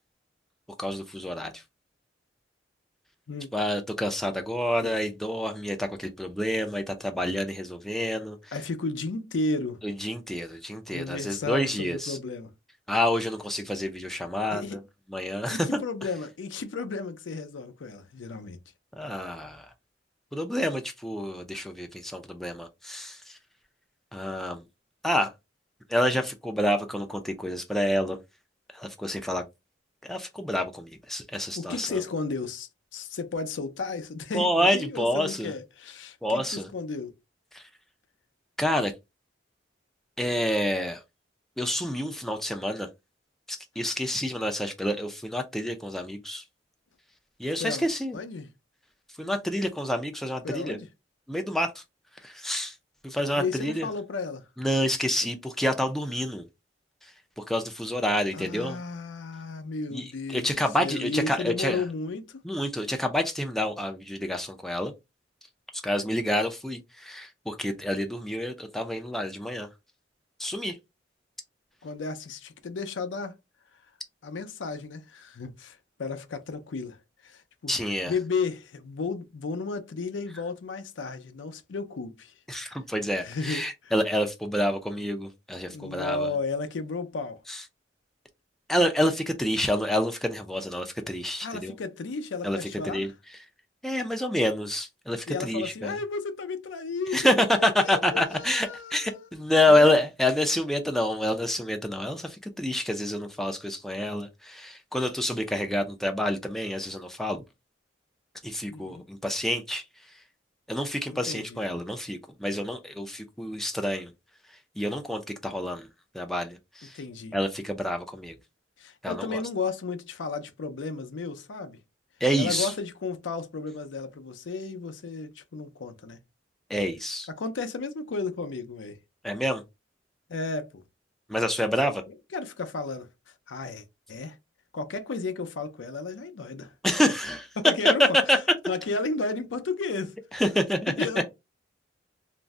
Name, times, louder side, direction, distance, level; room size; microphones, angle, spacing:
voice 1, 0.8-1.6 3.5-8.4 9.8-12.2 12.9-14.8 15.1-15.7 19.0-19.7 20.3-23.4 24.1-24.6 25.0-25.3 25.9-28.2 28.7-29.4 30.0-32.0 34.3-35.5 36.2-36.7 37.5-37.6 38.6-38.9 40.2-41.0 41.6-42.9 43.5-46.4 47.4-48.2 49.2-50.8 51.3-51.8 52.2-52.7 53.0-53.9 54.6-56.4 57.4-58.8 59.9-61.8 62.4-64.9 65.7-69.7 70.4-70.8 77.7-78.1 82.5-86.3 87.5-87.6 88.7-91.7 92.4-93.1 93.8-96.0 97.1-107.4 108.4-109.8 110.7-114.1 114.8-115.9 116.1-117.0 117.3-118.4 119.0-119.4 122.2-122.7 126.7-127.3 129.2-129.6 131.3-132.0 136.8-137.5 137.8-137.9 138.3-138.4 140.3-141.1, left 1 dB, ahead, 0.3 m, -28 dB
voice 2, 8.5-9.8 10.5-10.6 10.9-12.5 14.5-14.8 15.5-18.6 31.5-37.1 47.6-48.5 50.4-50.9 53.3-54.4 58.3-60.5 60.8-62.4 71.8-73.4 74.2-77.0 77.2-77.7 78.1-82.3 83.2-83.9 85.7-87.4 91.4-93.1 95.3-99.3 99.7-99.9 108.7-109.0 111.1-111.6 116.9-117.4 118.8-121.8 122.4-126.2 127.3-129.0 130.3-130.8 132.3-133.1 133.5-134.4 134.7-136.7 137.6-138.0 138.3-138.4 138.7-140.2 141.0-141.2, left 4 dB, 85° left, 0.5 m, -33 dB
2.5 x 2.0 x 3.4 m
head